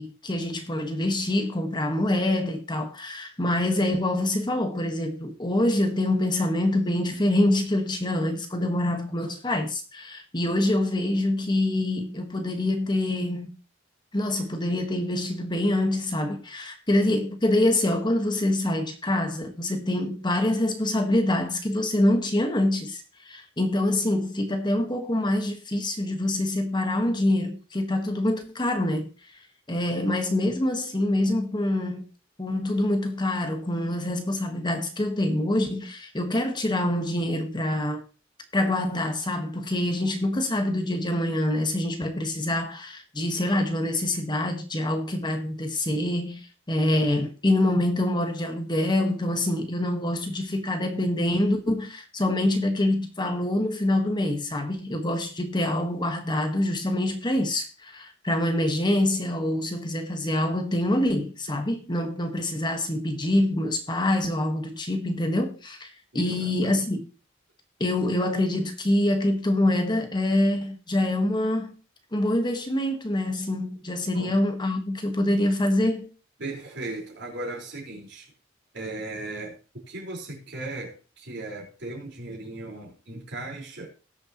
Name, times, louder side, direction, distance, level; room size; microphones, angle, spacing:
voice 1, 0.0-13.5 14.1-29.1 29.7-32.1 32.4-38.0 38.5-65.9 66.1-67.0 67.8-71.7 72.1-76.1, left 1 dB, 25° left, 1.4 m, -25 dB
voice 2, 66.1-66.5 74.1-74.4 76.4-78.3 78.7-79.5 79.9-83.9, right 2 dB, 60° right, 4.6 m, -37 dB
19.0 x 6.6 x 3.0 m
head